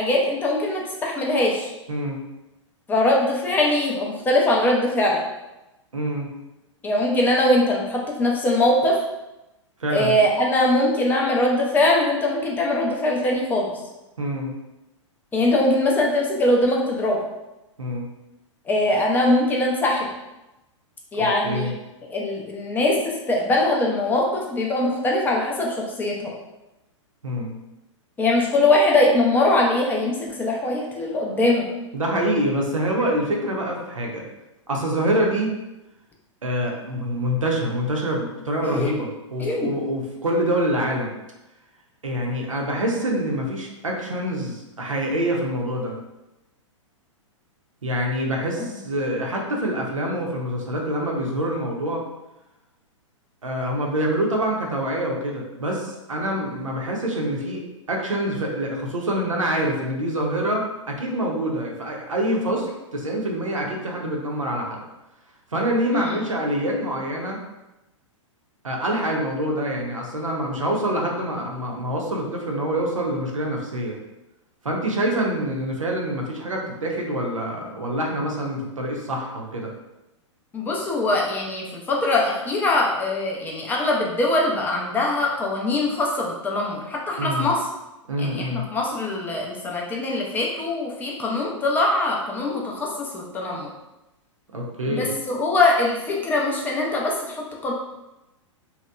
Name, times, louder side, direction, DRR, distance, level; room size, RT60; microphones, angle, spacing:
voice 1, 0.0-1.7 2.9-5.2 6.8-9.0 9.9-13.7 15.3-17.2 18.7-20.1 21.1-21.7 22.1-26.3 28.2-31.7 38.7-38.9 39.4-39.7 65.9-66.2 80.5-87.6 88.2-93.7 94.9-97.7, left 2 dB, 10° left, -2 dB, 0.4 m, -22 dB
voice 2, 1.9-2.2 5.9-6.3 9.8-10.2 14.2-14.5 17.8-18.1 21.2-21.7 27.2-27.6 31.9-34.3 34.7-35.5 36.4-41.1 42.0-46.0 47.8-52.0 53.4-64.8 65.5-67.4 68.6-74.0 74.6-79.7 87.2-87.5 88.1-88.7 94.5-95.1, right 1 dB, 90° right, 0 dB, 0.6 m, -26 dB
2.8 x 2.0 x 2.2 m, 0.97 s
figure-of-eight pair, 110°, 16 cm